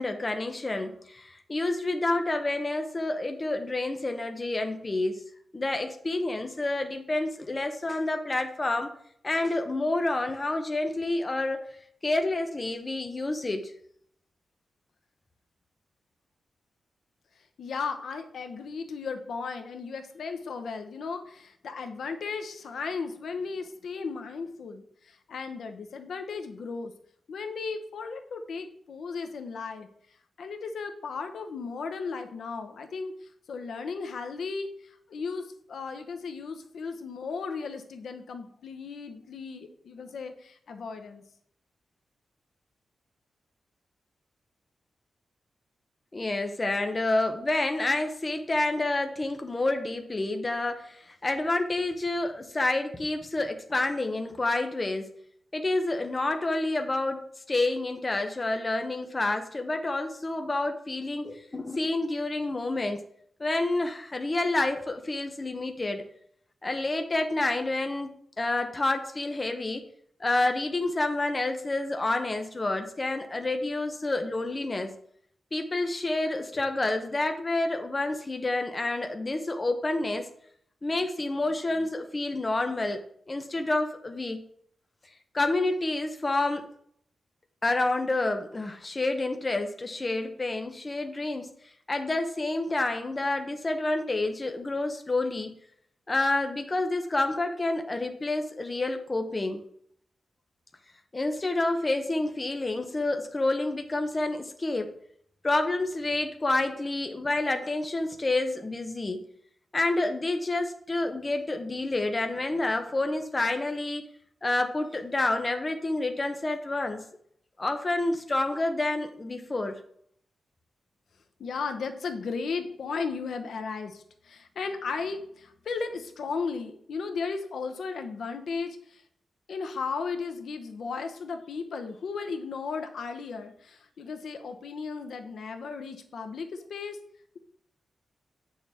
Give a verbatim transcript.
connection. Used without awareness, uh, it uh, drains energy and peace. The experience uh, depends less on the platform and more on how gently or carelessly we use it. Yeah, I agree to your point, and you explained so well. You know, the advantage shines when we stay mindful, and the disadvantage grows when we forget to take pauses in life. And it is a part of modern life now. I think so. Learning healthy use, uh, you can say, use feels more realistic than completely, you can say, avoidance. Yes, and uh, when I sit and uh, think more deeply, the advantage uh, side keeps uh, expanding in quiet ways. It is not only about staying in touch or learning fast, but also about feeling seen during moments when real life feels limited. Uh, late at night, when uh, thoughts feel heavy, uh, reading someone else's honest words can reduce uh, loneliness. People share struggles that were once hidden, and this openness makes emotions feel normal instead of weak. Communities form around uh, shared interest, shared pain, shared dreams. At the same time, the disadvantage grows slowly uh, because this comfort can replace real coping. Instead of facing feelings, uh, scrolling becomes an escape. Problems wait quietly while attention stays busy, and they just uh, get delayed. And when the phone is finally uh, put down, everything returns at once, often stronger than before. Yeah, that's a great point you have arised. And I feel that strongly. You know, there is also an advantage in how it is gives voice to the people who were ignored earlier. You can say opinions that never reach public space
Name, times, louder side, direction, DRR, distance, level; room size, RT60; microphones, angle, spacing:
voice 1, 0.0-5.2 5.5-8.9 9.2-11.7 12.0-13.7 46.1-55.1 55.5-63.0 63.4-66.0 66.6-69.9 70.2-75.0 75.5-80.3 80.8-83.0 83.3-84.4 85.3-86.7 87.6-91.5 91.9-95.5 96.1-99.6 101.1-105.0 105.4-109.3 109.7-114.1 114.4-117.0 117.6-119.8, left 2 dB, 25° left, 5 dB, 0.8 m, -29 dB
voice 2, 17.6-26.9 27.3-29.9 30.4-41.2 121.4-129.0 129.5-137.0, left 5 dB, 75° left, 7 dB, 0.9 m, -35 dB
8.7 x 6.4 x 3.5 m, 0.65 s
wide cardioid pair, 160°, 0 cm